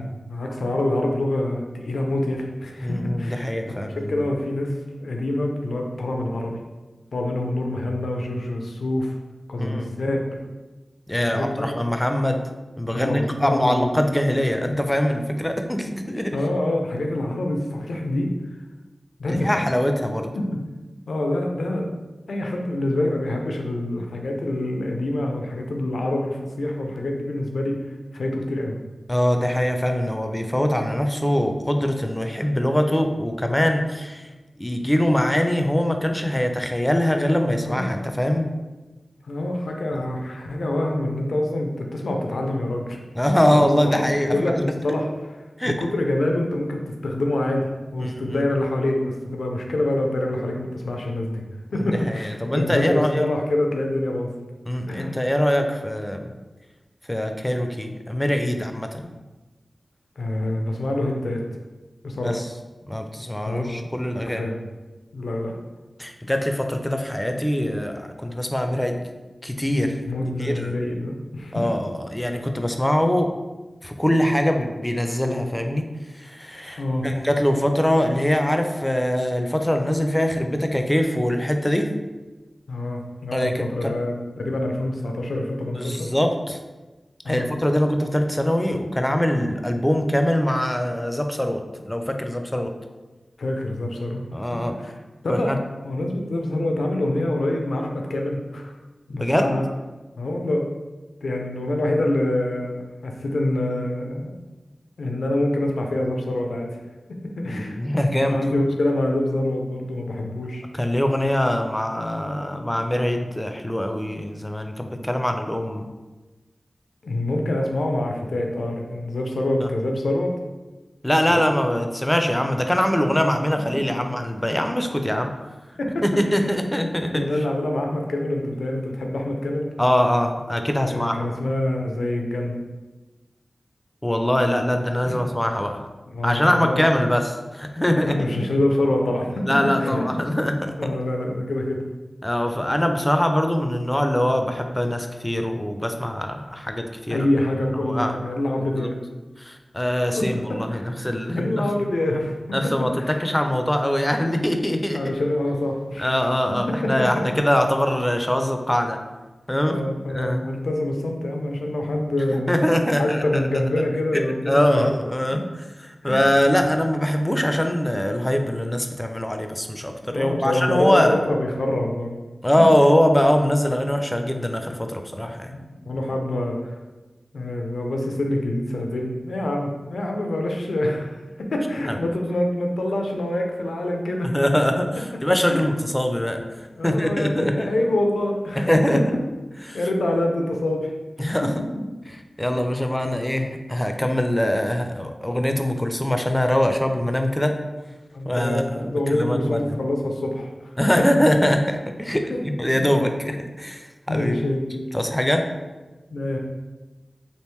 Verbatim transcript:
عكس العربي، العربي لغة تقيلة موت يا أخي. مم، ده حقيقة عشان فعلا. كده في ناس قديمة اللي هو طلع من العربي، طلع منهم نور مهنا وجورج وسوف، كاظم مم. الساهر، آه، عبد الحاجات. الرحمن محمد بغني اه قطع بالظبط. معلقات جاهلية، انت فاهم الفكرة. اه اه الحاجات العربي الصحيح دي ليها لازم. حلاوتها برضه. اه لا ده اي حد بالنسبه لي ما بيحبش الحاجات القديمه او الحاجات العربي الفصيح والحاجات دي، بالنسبه لي فايته كتير قوي. اه ده حقيقة فعلا، هو بيفوت على نفسه قدرة انه يحب لغته، وكمان يجيله معاني هو ما كانش هيتخيلها غير لما يسمعها، انت فاهم. اه حاجه حاجه وهم ان انت اصلا انت بتسمع وبتتعلم يا راجل. اه والله ده هو حقيقة بيقول لك فعلا. مصطلح من كتر جماله انت ممكن تستخدمه عادي وسط الدايره اللي حواليك، بس تبقى مشكله بقى لو الدايره اللي حواليك ما بتسمعش الناس دي. ده حقيقة. طب انت ايه زي رأيك؟ مصطلح كده تلاقي الدنيا باظت. مم، انت ايه رأيك في في كايروكي أمير عيد عامة؟ آه بسمع له هنتات بصراحه. بس ما بتسمعلوش اه كل الأغاني؟ حرفيا. لا لا. جات لي فترة كده في حياتي آه، كنت بسمع أمير عيد كتير مود كتير. رايق ده. اه يعني كنت بسمعه في كل حاجة بينزلها، فاهمني. اه كان جات له فترة اللي هي عارف آه، الفترة اللي نزل فيها يخرب بيتك يا كيف والحتة دي. اه آه، اه كان- الفترة كان- ده تقريبا ألفين وتسعتاشر ألفين وتمنتاشر. بالظبط. هي الفترة دي أنا كنت في تالتة ثانوي، وكان عامل ألبوم كامل مع زاب ثروت، لو فاكر زاب ثروت. فاكر ده بصراحة. اه تصدق فكان بمناسبة ده بصراحة اتعمل أغنية قريب مع أحمد كامل بجد. اسمها، اه والله، يعني الأغنية الوحيدة اللي حسيت إن إن أنا ممكن أسمع فيها زاب ثروت عادي. جامد. عندي مشكلة مع زاب ثروت برضه ما بحبوش. كان ليه أغنية مع مع أمير عيد حلوة أوي زمان، كانت بتتكلم عن الأم. ممكن أسمعه مع فتاة اه، لكن زاب ثروت كزاب ثروت لا لا لا لا. ما تسمعش يا عم، ده كان عامل أغنية مع أمينة خليل يا عم عن الباقي، يا عم اسكت يا عم. الأغنية اللي عاملها مع أحمد كامل، أنت بتهيألي أنت بتحب أحمد كامل. اه اه اكيد كان كان هسمعها. اسمها زي الجنة. والله لا لا، ده انا لازم اسمعها بقى عشان اه احمد لا. كامل بس. لا مش عشان ده بثروت طبعا. لا لا طبعا. اه لا لا ده كده كده. آه، فانا بصراحه برضو من النوع اللي هو بحب ناس كتير وبسمع حاجات كتير اي حاجه وكل حاجه منوعه. الا عمرو دياب. بالظبط. آه سيم والله، نفس ال... الا نفس عمرو دياب. نفس ما تتكش على الموضوع قوي يعني. علشان اه صح. اه اه اه احنا احنا كده يعتبر شواذ القاعده، فاهم. اه انا اه ملتزم الصمت يا عم عشان لو حد عدى من جنبنا كده يبقى الدنيا اه بايظه. اه فلا انا ما بحبوش عشان الهايب اللي الناس بتعمله عليه، بس مش اكتر، اه بصراحه وعشان ده هو بقاله فتره بيخرب برضه. اه هو بقى اه منزل اغاني وحشه جدا اخر فتره بصراحه يعني. بقاله حبه. آه، لو بس سن الجديد سنتين إيه يا عم إيه يا عم بلاش. ما تط- ما تطلعش نواياك في العالم كده. تبقاش راجل متصابي بقى. اه يعني عيب والله. يا ريت على قد تصابي. يلا يا باشا، معنا ايه، هكمل آه، اغنية ام كلثوم عشان هروق شويه قبل ما انام كده. انت انت اغنية ام بكلمك كلثوم بعدين. تخلصها الصبح. يا دوبك. ماشي يا حبيبي. كبير. تصحى حاجة. لا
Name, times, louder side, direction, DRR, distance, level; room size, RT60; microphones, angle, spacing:
voice 1, 0.0-3.4 4.0-6.6 7.1-9.1 9.5-10.2 11.3-11.7 12.9-14.0 16.3-18.3 19.2-19.5 20.4-20.6 21.1-21.9 22.3-27.8 28.1-28.8 37.6-37.9 39.2-43.0 43.5-43.9 44.2-45.4 45.7-51.4 51.7-54.4 54.9-55.2 60.2-61.4 62.0-62.4 63.5-64.0 64.3-64.6 65.1-65.5 70.1-71.7 76.8-77.0 82.7-86.1 87.2-87.5 93.4-94.2 94.5-95.0 95.2-95.5 95.8-98.8 99.1-99.6 100.2-100.6 101.2-104.3 105.0-106.8 107.4-107.8 108.3-110.6 117.0-120.3 121.3-121.4 125.8-126.0 126.3-126.5 127.1-129.7 130.8-132.6 135.0-135.2 136.1-136.8 138.0-139.4 139.8-140.1 140.8-141.8 147.1-149.0 150.0-150.8 151.4-152.3 152.6-153.1 154.9-156.2 156.8-156.9 159.6-162.5 163.0-164.8 165.3-165.4 166.0-166.6 170.1-172.2 175.5-176.7 177.3-181.2 181.5-184.3 185.5-185.7 186.6-189.0 189.7-190.9 192.5-192.6 198.1-200.7 202.2-202.5 202.7-203.1 204.1-204.9 206.1-206.4, left 1 dB, 90° left, 2 dB, 0.4 m, -26 dB
voice 2, 2.8-4.3 9.6-9.9 11.1-12.4 12.8-16.4 19.3-20.3 29.1-34.3 34.6-38.5 39.9-40.1 43.2-44.8 45.6-45.8 48.0-48.4 51.7-53.3 54.7-56.3 57.1-59.1 62.2-62.5 62.9-64.5 66.0-69.1 69.4-70.0 70.4-70.7 71.5-73.3 73.8-75.9 76.1-81.9 83.3-83.9 85.7-86.6 87.3-92.7 94.3-94.8 95.3-95.6 99.1-99.6 107.5-108.5 110.7-115.9 119.6-119.7 121.0-125.3 126.0-127.4 129.8-131.2 134.0-135.8 136.2-138.5 139.4-140.9 142.2-147.3 147.7-148.2 148.6-148.9 149.4-151.7 152.5-155.1 156.0-159.0 159.5-159.8 160.1-160.4 162.3-163.4 164.1-171.2 172.4-175.5 181.9-182.0 184.3-186.4 186.8-187.7 188.6-189.0 189.6-189.8 191.2-191.5 192.4-197.6 198.2-199.8 200.8-202.3 202.6-204.4 204.9-205.5, left 1 dB, 15° left, 5 dB, 0.4 m, -23 dB
3.4 x 2.5 x 3.0 m, 1.2 s
cardioid pair, 40°, 0 cm